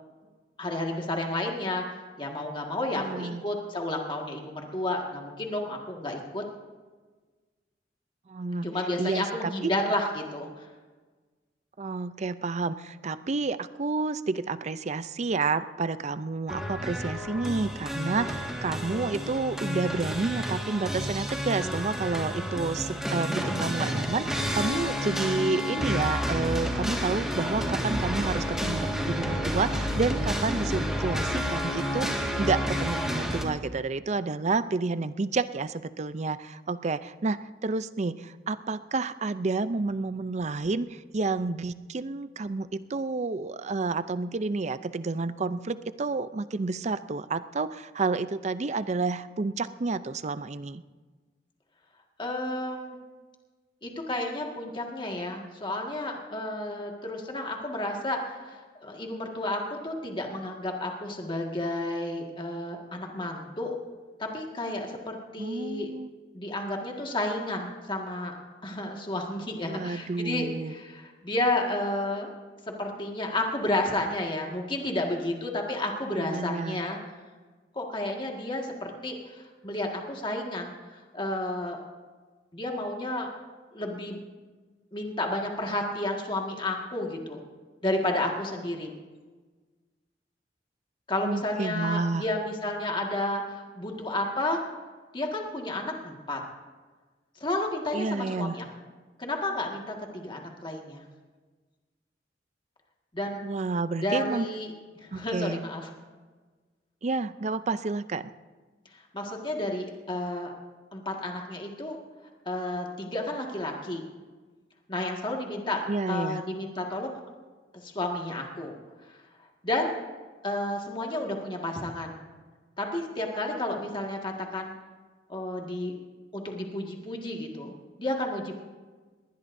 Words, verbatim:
Hari-hari besar yang lainnya, ya mau nggak mau ya aku Iya. ikut, misal ulang tahunnya ibu mertua, nggak mungkin dong aku nggak ikut. Oh, Cuma iya biasanya sih, aku tapi menghindar lah gitu. oke, paham. Tapi aku sedikit apresiasi ya pada kamu. Aku apresiasi nih karena kamu itu udah berani netapin batasan yang tegas bahwa kalau itu se eee, bikin kamu nggak nyaman, kamu jadi ini ya, eee, kamu tahu bahwa kapan kamu harus ketemu ibu mertua dan kapan di situasi kamu itu nggak ketemu ibu mertua gitu, dan itu adalah pilihan yang bijak ya sebetulnya. Oke, nah terus nih, apakah ada momen-momen lain yang bikin kamu itu, eee, atau mungkin ini ya, ketegangan konflik itu makin besar tuh, atau hal itu tadi adalah puncaknya tuh selama ini? Mmm, itu kayaknya puncaknya ya, soalnya, eee, terus terang aku merasa, eee, ibu mertua aku tuh tidak menganggap aku sebagai, eee, anak mantu, tapi kayak seperti Oh, dianggapnya tuh saingan sama suami ya. Jadi waduh. dia, eee, sepertinya aku berasanya ya, mungkin tidak begitu, tapi aku Iya. berasanya, kok kayaknya dia seperti melihat aku saingan, eee, dia maunya lebih minta banyak perhatian suami aku gitu, daripada aku sendiri. Kalau Oke, misalnya wah. dia misalnya ada butuh apa, dia kan punya anak empat, selalu mintanya Iya, sama iya. suami aku, kenapa nggak minta ke tiga anak lainnya? Dan Wah, berarti emang dari oke. sorry maaf. Iya, nggak apa-apa, silakan. Maksudnya dari, eee, empat anaknya itu, eee, tiga kan laki-laki. Nah yang selalu diminta, Iya, iya. eee, diminta tolong suaminya aku. Dan, eee, semuanya udah punya pasangan. Tapi setiap kali kalau misalnya katakan, eee, di untuk dipuji-puji gitu, dia akan muji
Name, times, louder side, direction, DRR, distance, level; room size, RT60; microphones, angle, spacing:
voice 1, 0.6-1.8 2.2-6.4 8.6-10.7 52.2-53.0 53.8-63.8 64.2-65.9 66.3-68.3 68.6-72.3 72.8-77.0 77.7-80.7 81.1-81.8 82.5-83.3 83.7-84.2 84.9-87.4 87.8-88.9 91.1-94.6 95.1-96.4 97.4-98.7 99.2-101.0 103.1-103.4 104.0-104.7 105.0-105.9 108.9-110.5 110.9-112.0 112.5-114.1 114.9-117.2 117.7-118.7 119.0-119.2 119.6-119.9 120.4-122.2 122.8-124.7 125.3-125.9 126.3-127.7 128.0-128.5, left 1 dB, 30° left, 1 dB, 1.8 m, -31 dB
voice 2, 3.0-3.4 8.3-8.7 9.0-9.7 11.8-50.8 65.4-66.1 69.7-70.7 76.1-76.8 91.2-92.2 97.9-98.6 103.4-104.5 105.1-105.6 107.0-108.3 115.9-116.4, right 3 dB, 40° right, 13 dB, 0.5 m, -30 dB
sound 1, 16.5-33.4, equal, 5° right, 1.8 m, -30 dB
21.0 x 19.0 x 2.7 m, 1.4 s
head